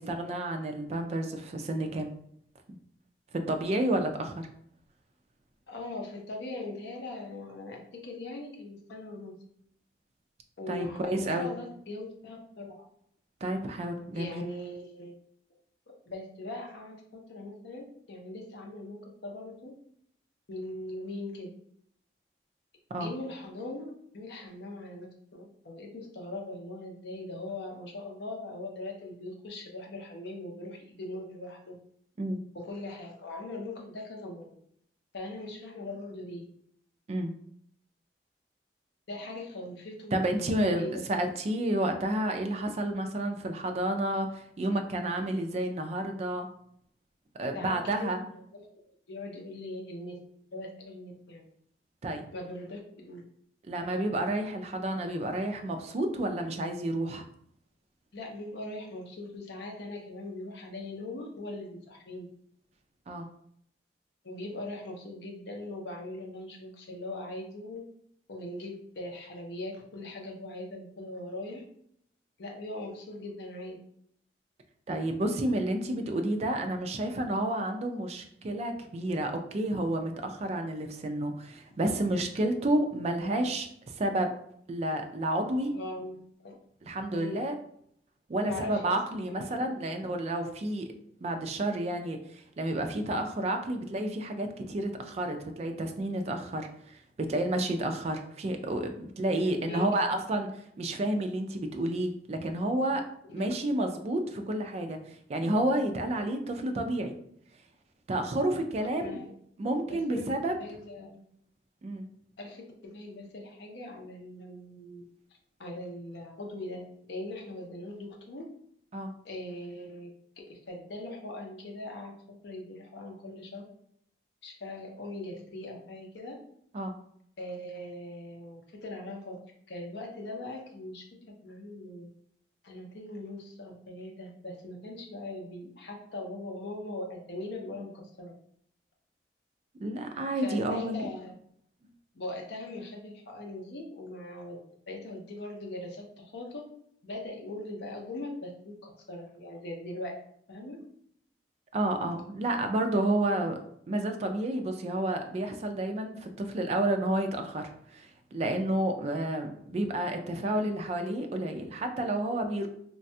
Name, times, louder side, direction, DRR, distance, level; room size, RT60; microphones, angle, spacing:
voice 1, 0.0-2.1 2.7-2.8 3.3-4.4 10.7-11.5 13.4-14.4 22.9-23.1 32.2-32.4 37.1-37.3 40.1-46.5 47.4-48.2 52.0-52.2 53.7-57.2 63.1-63.3 74.9-83.7 84.0-84.4 84.7-85.7 86.8-87.5 88.3-90.9 91.2-100.5 100.8-103.0 103.3-107.2 108.1-109.2 109.6-110.5 111.8-112.1 118.9-119.1 126.7-126.9 139.8-141.1 151.7-153.6 153.9-162.7, right 1 dB, 35° right, 5 dB, 0.3 m, -30 dB
voice 2, 5.7-9.3 10.6-12.9 14.1-15.2 16.1-19.7 20.5-21.5 22.9-31.7 32.5-34.6 35.1-36.5 39.1-41.0 47.5-48.3 48.5-48.6 49.1-50.2 50.5-51.4 52.3-53.2 58.1-62.3 64.2-67.8 68.3-71.7 72.4-73.8 85.7-86.6 87.1-87.5 88.5-89.0 89.3-89.5 89.8-90.0 99.4-100.2 103.4-103.6 108.8-109.3 109.9-111.2 112.4-115.0 115.6-118.5 119.2-120.1 120.4-123.6 124.4-126.4 127.4-129.4 129.7-132.1 132.6-138.3 140.3-141.3 142.1-146.7 147.0-150.2 150.5-150.8, left 2 dB, 70° left, 0 dB, 0.7 m, -40 dB
3.2 x 2.2 x 2.7 m, 0.68 s
head